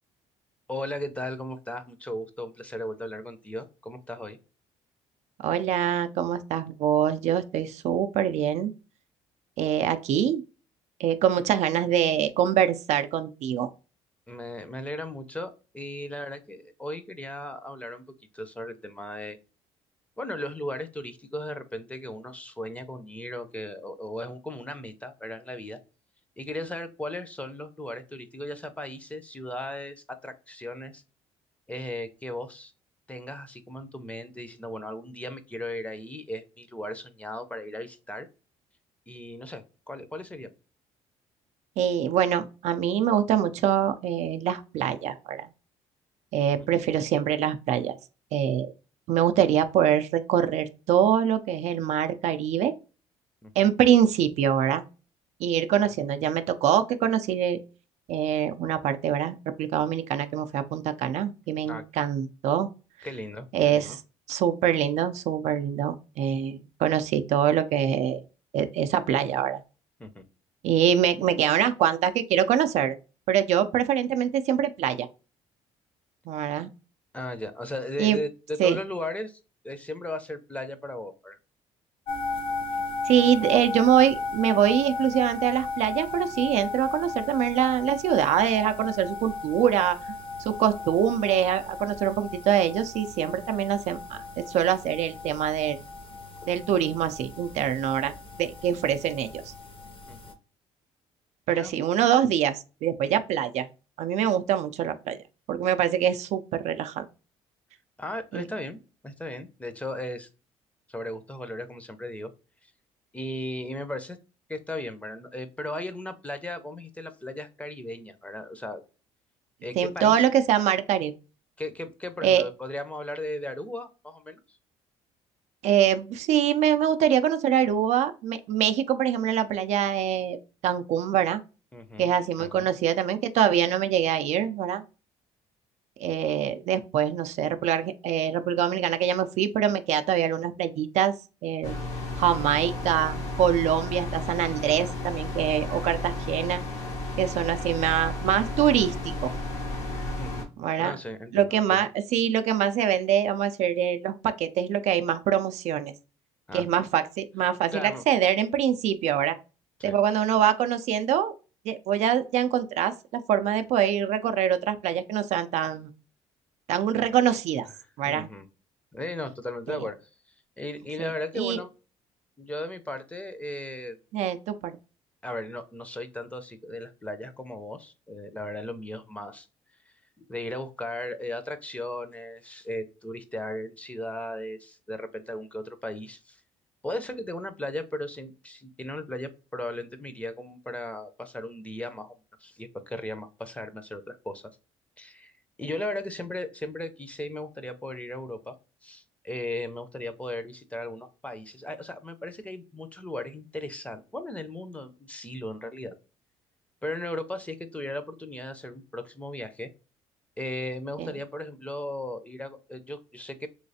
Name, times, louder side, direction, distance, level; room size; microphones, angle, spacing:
voice 1, 0.7-4.4 14.3-18.0 18.3-19.4 20.2-25.8 26.4-31.0 31.7-32.7 33.1-38.3 39.1-40.5 46.5-46.7 53.4-53.5 61.6-61.8 63.0-64.0 70.0-70.2 77.1-79.4 79.6-81.4 100.1-100.3 101.5-101.7 108.0-110.3 110.9-112.3 113.1-114.2 114.5-118.8 119.6-120.3 121.6-124.6 131.7-132.1 132.4-132.7 150.2-150.5 150.8-151.9 156.5-156.7 157.7-158.0 159.8-160.0 168.1-168.5 168.9-170.0 170.6-171.7 172.4-174.0 175.2-179.5 179.9-186.4 186.8-192.1 192.4-194.5 195.0-195.3 195.6-198.5 198.8-205.9 206.8-209.7 210.4-213.5, left 1 dB, 10° left, 0.6 m, -36 dB
voice 2, 5.4-8.7 9.6-10.4 11.0-13.7 41.8-45.5 46.3-48.0 48.3-48.7 49.1-52.7 53.6-54.8 55.4-57.6 58.1-62.7 63.5-64.0 64.3-68.2 68.5-69.6 70.6-73.0 73.3-75.1 76.3-76.7 78.0-78.2 78.6-78.8 83.0-90.1 90.5-95.8 96.5-98.1 98.4-99.5 101.5-103.7 104.0-105.2 105.5-107.1 108.3-108.4 119.8-121.1 122.2-122.4 125.6-131.4 132.0-134.8 136.0-141.1 141.4-141.8 142.2-146.6 147.2-148.9 149.2-149.3 150.6-150.9 151.3-155.9 156.5-159.4 159.8-161.3 161.7-165.9 166.7-167.7 168.0-168.3 169.7-169.8 171.0-171.6 174.1-174.8 211.0-211.1, right 10 dB, 70° right, 0.4 m, -24 dB
sound 1, 82.1-100.3, left 3 dB, 45° left, 0.8 m, -36 dB
sound 2, 141.6-150.4, left 2 dB, 75° left, 1.1 m, -33 dB
3.2 x 3.1 x 2.7 m
cardioid pair, 85°, 12 cm